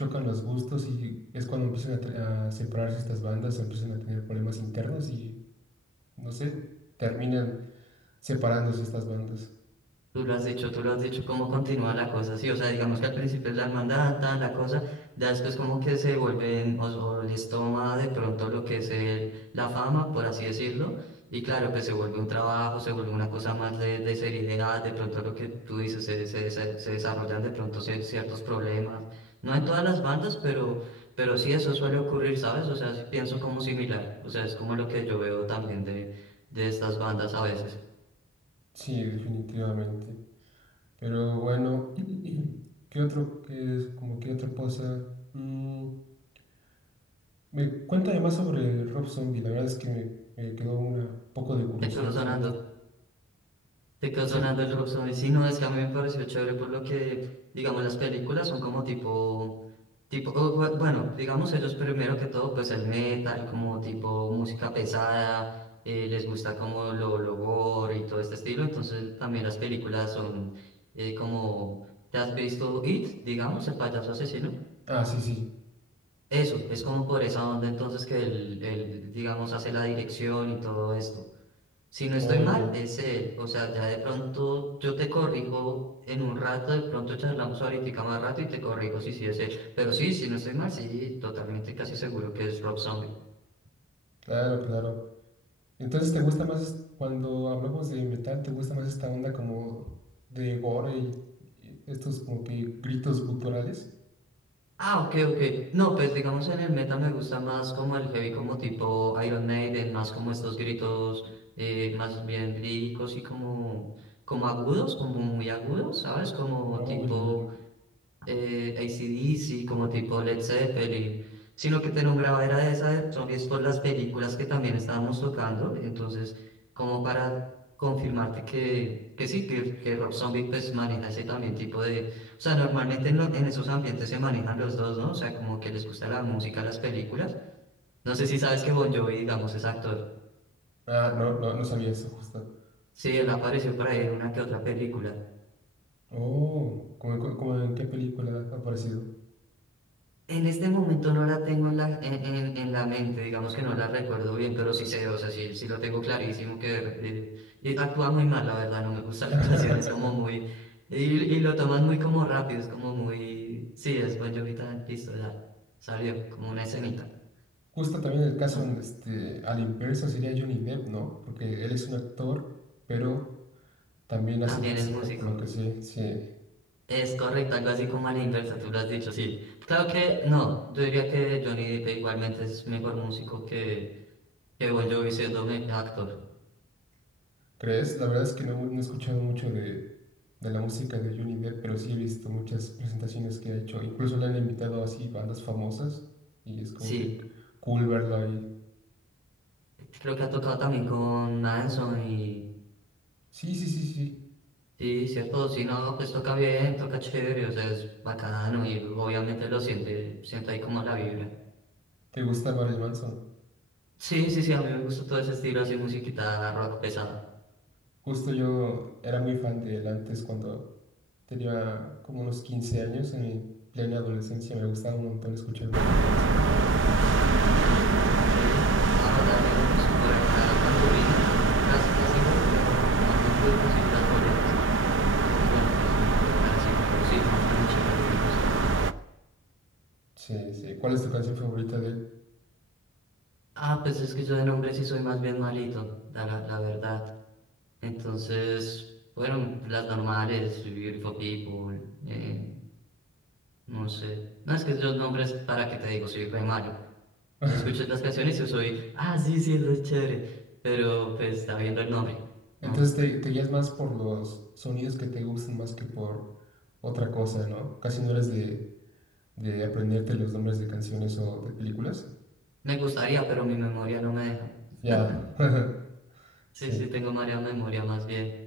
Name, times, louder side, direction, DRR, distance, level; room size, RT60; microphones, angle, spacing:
voice 1, 0.0-5.4 6.2-6.6 7.0-7.6 8.2-9.4 38.7-40.1 41.0-42.6 42.9-45.0 45.3-45.9 47.5-52.4 54.3-54.4 74.9-75.4 82.2-82.7 94.3-95.0 95.8-99.8 100.3-101.2 101.6-103.8 116.7-117.4 140.9-142.4 146.1-149.1 159.3-160.1 167.7-171.1 171.4-172.4 172.9-173.3 174.1-174.9 175.2-176.3 187.6-189.8 190.4-196.0 196.5-197.1 197.6-198.5 203.3-204.2 212.1-213.2 218.0-220.6 221.3-223.5 223.7-226.4 240.2-242.0 257.4-257.8 262.6-266.2 266.8-268.6 269.4-272.0 274.8-275.1 275.4-275.8 276.7-276.8, left 1 dB, 30° right, 5 dB, 5.0 m, -30 dB
voice 2, 10.1-20.9 21.3-37.7 51.9-52.5 54.0-57.2 57.5-59.5 60.1-65.4 65.9-70.5 70.9-71.8 72.1-74.5 76.3-81.1 81.9-85.8 86.1-93.1 104.8-111.2 111.6-113.9 114.3-117.4 118.3-121.1 121.6-126.3 126.8-127.4 127.8-137.3 138.0-140.0 143.0-145.2 150.3-157.3 157.6-165.3 165.9-166.9 168.5-168.6 174.5-175.3 176.9-183.8 184.6-186.1 196.8-197.1 200.0-202.4 204.8-211.3 214.0-217.2 227.7-228.7 229.0-234.5 235.2-238.7 243.6-245.9 246.1-247.0 247.8-248.8 249.2-252.5 253.7-256.7 257.4-260.3 260.6-262.2 262.6-262.9 272.6-274.5 274.9-275.0 276.6-278.3, right 1 dB, 90° right, -1 dB, 5.4 m, -29 dB
sound 1, 225.7-238.9, right 3 dB, 60° right, 0.9 m, -23 dB
20.0 x 19.0 x 8.1 m, 0.90 s
head